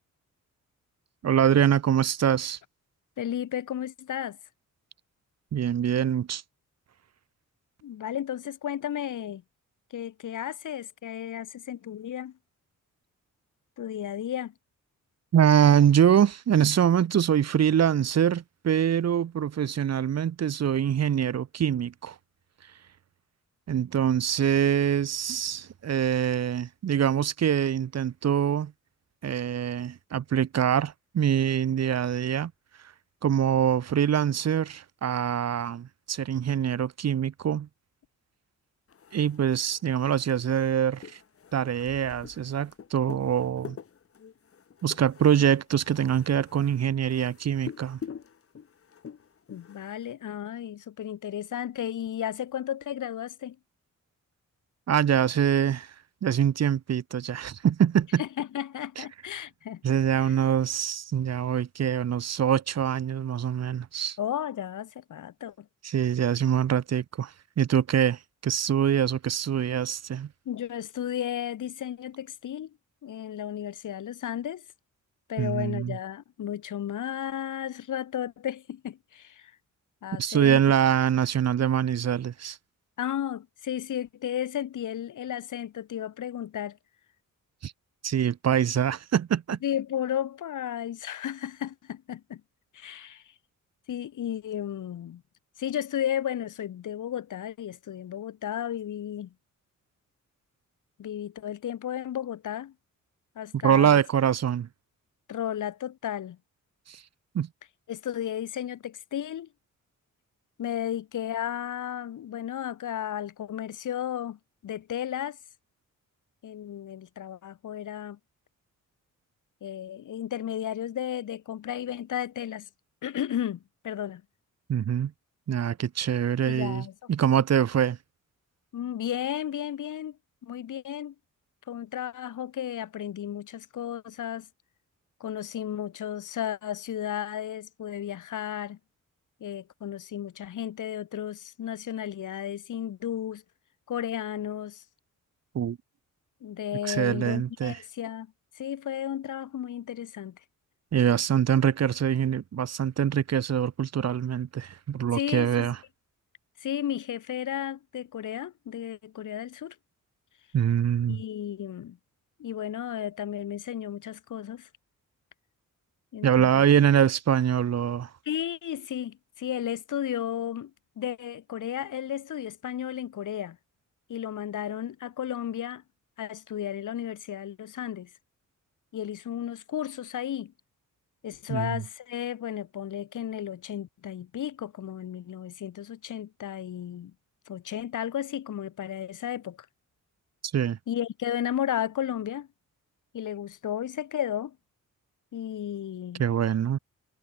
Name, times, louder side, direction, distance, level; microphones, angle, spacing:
voice 1, 1.2-2.6 5.5-6.4 15.3-22.1 23.7-28.7 29.2-32.5 33.2-37.7 39.1-41.2 41.5-43.8 44.8-48.0 54.9-55.9 56.2-58.2 59.0-59.1 59.8-64.2 65.8-70.3 75.4-76.0 80.2-82.6 87.6-87.7 88.0-89.6 103.6-104.7 106.9-107.0 107.3-107.5 124.7-125.1 125.5-128.0 145.5-145.8 146.8-147.8 150.9-155.8 160.5-161.2 166.2-168.1 181.5-181.8 190.5-190.8 196.2-196.8, right 9 dB, 55° right, 1.4 m, -24 dB
voice 2, 3.2-4.4 7.8-9.4 9.9-12.3 13.8-14.5 49.5-53.6 58.2-59.8 64.2-65.7 70.5-72.7 73.0-74.6 75.3-79.5 80.0-80.6 83.0-86.8 89.6-92.4 92.7-93.2 93.9-95.2 95.6-99.3 101.0-102.7 103.4-104.0 105.3-106.4 107.9-109.5 110.6-115.4 116.4-118.2 119.6-122.7 123.0-124.2 126.5-126.9 128.7-130.2 130.4-131.1 131.7-134.5 135.2-138.8 139.4-143.4 143.9-144.8 146.4-150.4 155.1-155.7 156.6-159.8 161.1-162.0 162.4-164.7 166.1-166.7 168.3-170.7 171.0-173.6 174.1-175.8 176.2-178.1 178.9-180.5 181.2-187.1 187.5-189.6 190.9-192.5 193.1-194.6 195.3-196.2, left 10 dB, 70° left, 2.0 m, -33 dB
sound 1, 38.9-50.1, left 7 dB, 45° left, 3.0 m, -46 dB
wide cardioid pair, 170°, 32 cm